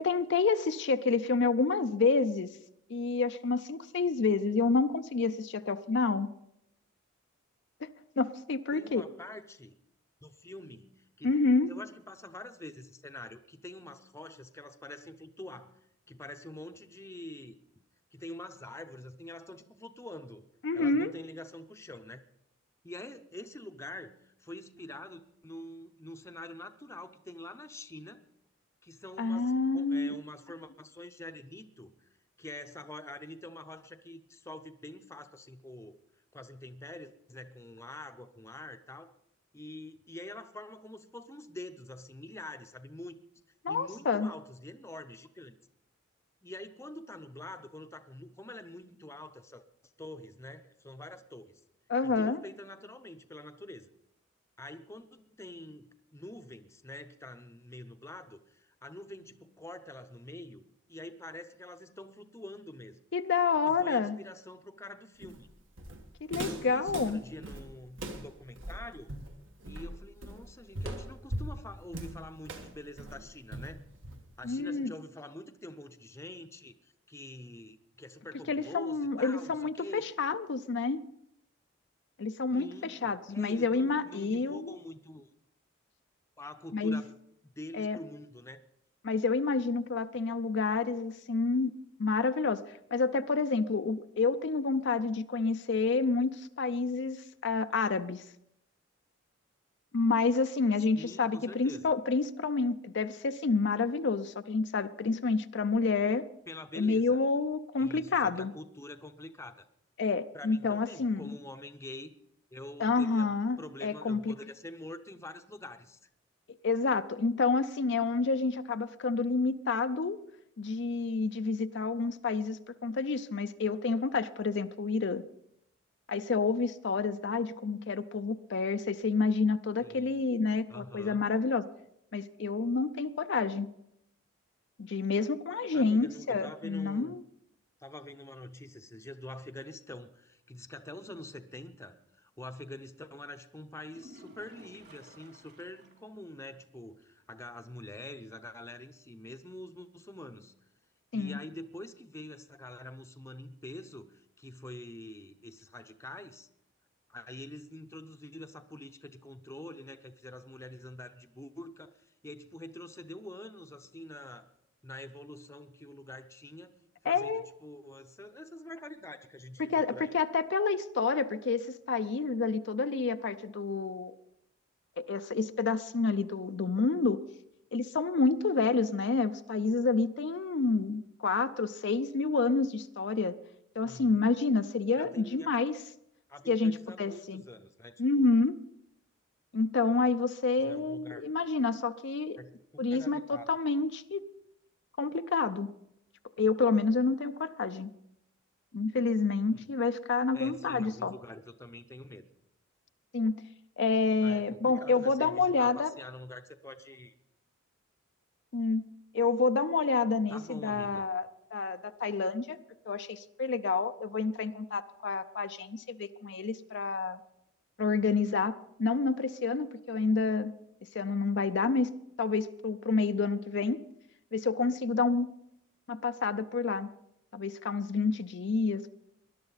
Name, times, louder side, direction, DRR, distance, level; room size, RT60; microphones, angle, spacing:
voice 1, 0.0-2.5 2.9-6.3 7.8-7.9 8.2-9.0 11.2-11.7 20.6-21.1 29.2-30.2 43.6-44.3 51.9-52.4 63.1-64.2 66.2-67.2 74.4-74.9 78.5-81.0 82.2-84.7 86.7-87.0 87.7-88.0 89.0-91.7 92.0-92.6 92.9-97.2 97.4-98.2 99.9-106.2 106.8-108.5 110.0-111.3 112.8-114.3 116.6-120.2 120.6-125.2 126.1-131.6 132.1-133.7 134.8-137.2 151.1-151.4 167.1-167.5 169.6-174.1 175.0-177.2 177.7-183.3 183.8-185.8 186.5-187.4 188.0-188.6 189.5-192.4 192.8-194.2 195.0-195.7 196.4-197.9 198.7-201.1 203.1-203.4 203.8-205.9 208.5-208.9 209.1-212.6 212.9-217.2 217.8-220.5 220.9-221.9 222.2-223.8 224.3-225.3 225.9-226.9 227.3-229.0, left 4 dB, 60° left, 10 dB, 0.5 m, -29 dB
voice 2, 8.7-9.7 10.2-15.8 16.1-17.5 18.1-20.4 20.7-22.2 22.8-28.2 28.8-32.1 32.4-36.0 36.3-39.1 39.5-43.2 43.7-45.5 46.4-49.6 50.0-51.5 52.0-53.9 54.6-55.9 56.1-63.0 63.6-65.5 66.4-69.1 69.6-73.8 74.4-80.0 82.5-85.3 86.4-87.1 87.4-88.6 100.9-101.9 106.5-107.2 107.8-109.6 110.3-112.1 112.5-116.0 129.8-130.2 130.7-131.2 135.7-137.2 137.8-150.5 151.1-156.5 157.1-164.5 164.8-166.8 167.0-170.2 183.8-184.2 185.0-185.5 186.3-188.2 190.6-191.2 192.4-193.5 199.5-199.6 200.3-202.3 204.2-207.1 210.3-211.1, left 1 dB, 15° left, 8 dB, 0.7 m, -46 dB
Walk footsteps, 65.2-74.5, right 1 dB, 70° right, 1.5 m, -40 dB
sound 1, 143.8-146.1 146.4-146.5 147.0-147.1 150.8-150.9, right 1 dB, 50° right, 2.6 m, -54 dB
20.0 x 11.5 x 4.0 m, 0.77 s
head